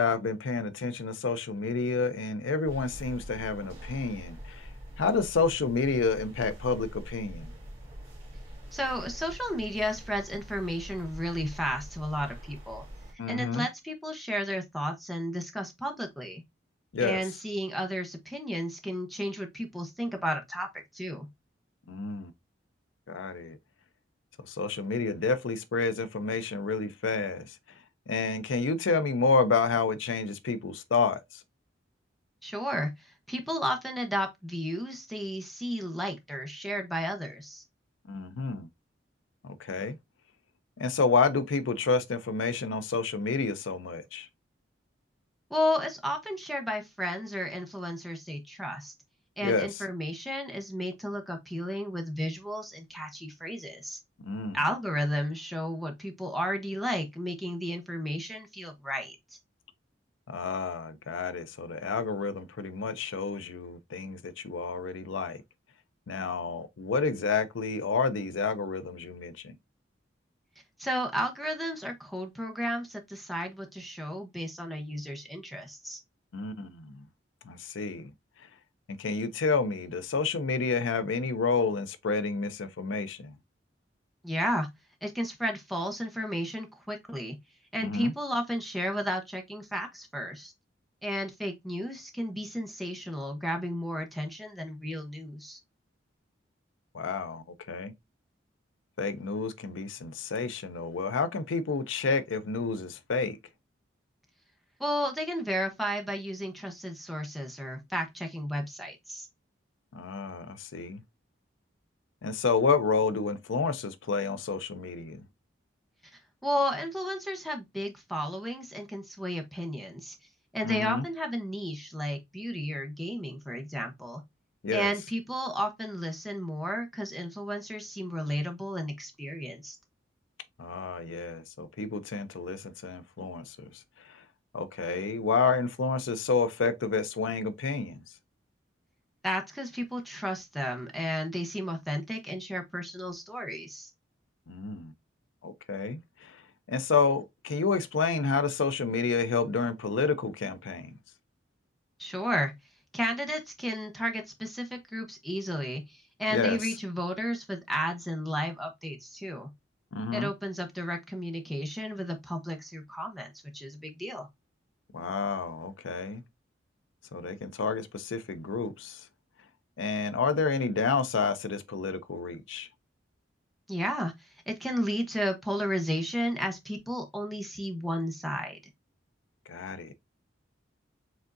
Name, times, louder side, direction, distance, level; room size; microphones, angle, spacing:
voice 1, 0.0-4.7 5.0-7.5 13.2-13.7 16.9-17.2 21.9-22.3 23.1-23.6 24.5-27.6 28.1-31.2 38.1-38.7 39.4-40.0 40.8-44.3 49.4-49.8 54.2-54.6 60.3-65.4 66.1-69.3 76.3-77.0 77.4-78.1 79.0-83.3 87.8-88.1 96.9-97.9 99.0-103.4 109.9-111.0 112.2-115.2 120.6-121.0 124.6-124.9 130.6-133.7 134.0-134.2 134.5-138.0 144.5-144.9 145.4-146.4 146.7-150.9 156.3-156.6 159.9-160.3 164.9-166.2 167.1-169.1 169.8-172.7 179.5-179.9, left 4 dB, 85° left, 0.5 m, -29 dB
sound 1, 2.7-13.1, equal, 15° right, 2.7 m, -44 dB
voice 2, 8.7-12.8 13.3-16.4 17.0-20.7 20.9-21.3 32.4-37.6 45.5-48.9 49.4-54.0 54.5-59.2 70.8-76.0 84.2-84.7 85.0-87.4 87.7-90.5 91.0-95.6 104.8-109.3 116.1-120.1 120.5-124.2 124.7-129.8 139.2-143.9 152.0-152.5 152.9-159.5 160.1-164.3 173.7-174.1 174.5-178.6, equal, ahead, 0.9 m, -33 dB
4.8 x 3.6 x 2.5 m
head